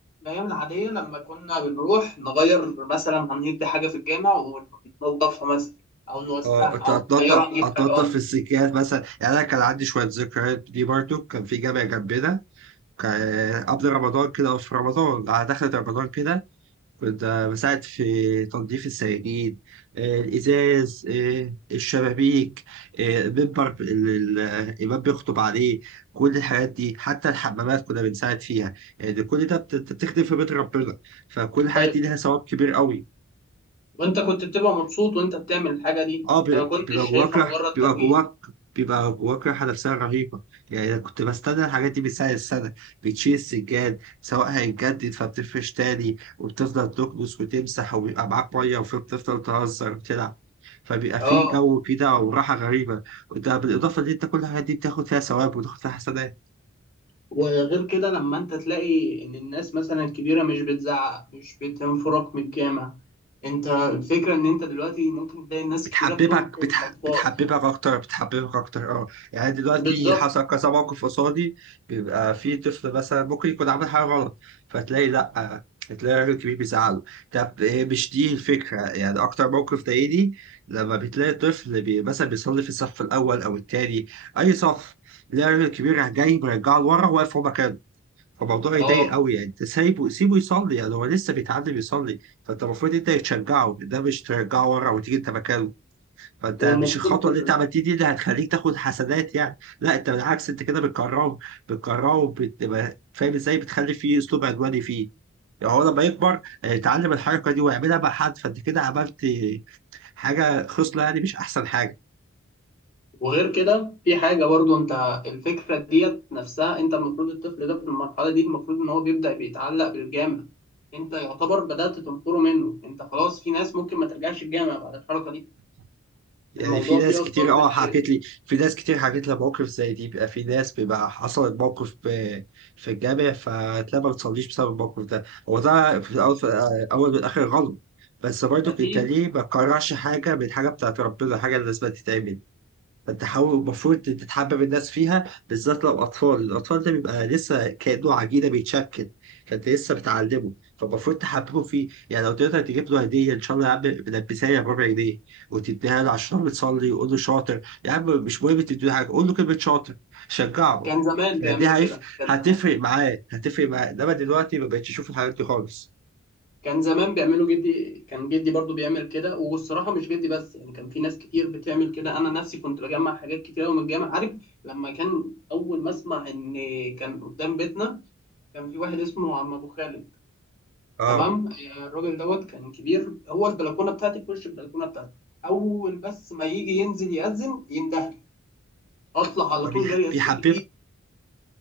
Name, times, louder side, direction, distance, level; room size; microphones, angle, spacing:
voice 1, 0.2-4.6 5.0-5.7 6.1-8.1 31.7-31.9 34.0-36.3 36.5-38.1 51.2-51.6 57.3-63.0 63.4-67.3 69.8-70.2 88.8-89.1 96.6-97.5 113.2-120.4 120.9-125.4 126.6-127.9 138.7-139.1 160.8-162.3 166.6-178.0 178.5-180.0 181.1-185.1 185.4-188.1 189.1-190.2 190.5-190.6, left 1 dB, 45° left, 1.4 m, -25 dB
voice 2, 6.4-12.4 13.0-16.4 17.0-19.5 19.9-33.0 36.3-38.3 38.8-40.3 40.7-50.3 50.7-56.3 65.9-75.6 75.9-84.9 85.3-87.8 88.4-92.2 92.5-95.7 96.2-105.1 105.6-109.6 110.2-111.9 126.6-132.4 132.8-137.8 138.2-142.4 143.1-150.5 150.8-160.9 161.4-165.8 181.0-181.3 189.6-190.6, right 7 dB, 60° right, 0.3 m, -23 dB
2.8 x 2.6 x 2.5 m
head